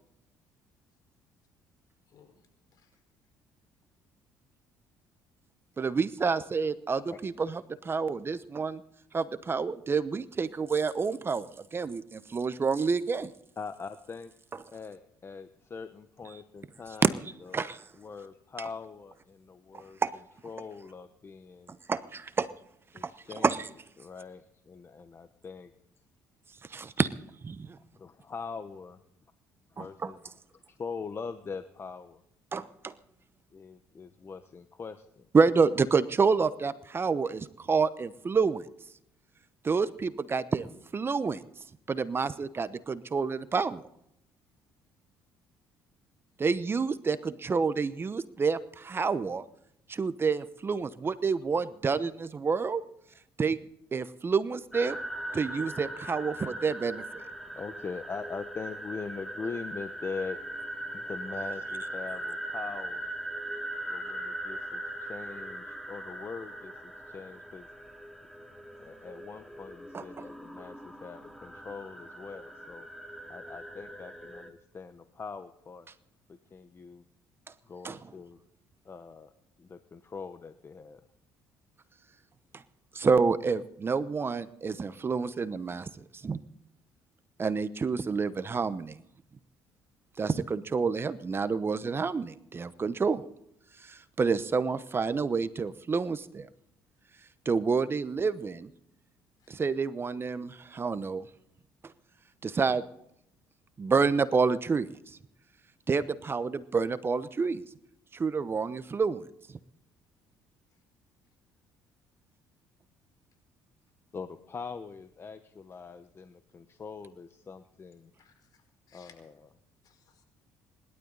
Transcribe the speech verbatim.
But if we start saying other people have the power, this one have the power, then we take away our own power. Again, we influence wrongly again. I, I think at, at certain points in time, the word power and the word control are being exchanged, right? And, and I think the power versus control of that power is, is what's in question. Right, the, the control of that power is called influence. Those people got the influence, but the masters got the control of the power. They use their control, they use their power to their influence. What they want done in this world, they influence them to use their power for their benefit. Okay, I, I think we're in agreement that the masters have a power. Exchange, or the word gets exchanged, because at one point you said that the masters have control as well. So I, I think I can understand the power part, but can you go into uh, the control that they have? So if no one is influencing the masses and they choose to live in harmony, that's the control they have. Now the world's in harmony, they have control. But if someone find a way to influence them, the world they live in, say they want them, I don't know, decide burning up all the trees. They have the power to burn up all the trees through the wrong influence. So the power is actualized and the control is something uh,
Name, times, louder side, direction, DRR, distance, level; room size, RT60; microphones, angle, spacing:
voice 1, 2.1-2.5 2.7-3.0 99.4-99.5 110.7-110.8 118.2-119.1 119.8-120.2, left 8 dB, 60° left, 5 dB, 4.9 m, -61 dB
voice 2, 5.8-8.8 9.1-13.3 17.0-17.1 17.5-17.8 20.0-20.1 21.9-22.5 23.0-23.1 23.4-23.7 26.7-27.1 27.4-27.8 29.8-30.1 32.5-32.9 35.3-38.6 39.6-40.7 40.9-41.4 41.9-43.8 46.4-49.4 49.9-52.8 53.4-53.6 53.9-55.0 55.3-57.0 69.9-70.2 77.8-78.0 82.9-86.4 87.4-89.0 90.2-93.2 93.8-96.5 97.4-98.7 99.5-101.2 102.4-102.8 103.8-104.9 105.9-107.6 108.1-109.2, right 5 dB, 30° right, 14 dB, 0.9 m, -28 dB
voice 3, 13.6-14.3 14.7-17.7 17.9-20.0 20.4-21.7 22.9-23.6 24.0-25.7 27.0-27.1 27.9-29.0 29.7-30.2 30.7-32.2 33.5-35.3 57.5-60.4 60.9-63.1 63.9-67.7 68.8-72.9 73.3-75.9 76.5-77.0 77.6-78.4 78.8-79.3 79.6-81.0 114.1-118.1 118.9-119.3, left 5 dB, 35° left, 9 dB, 1.1 m, -42 dB
sound 1, 54.7-74.5, right 1 dB, ahead, 2.6 m, -40 dB
26.5 x 12.0 x 4.0 m, 0.76 s
supercardioid pair, 75°, 7 cm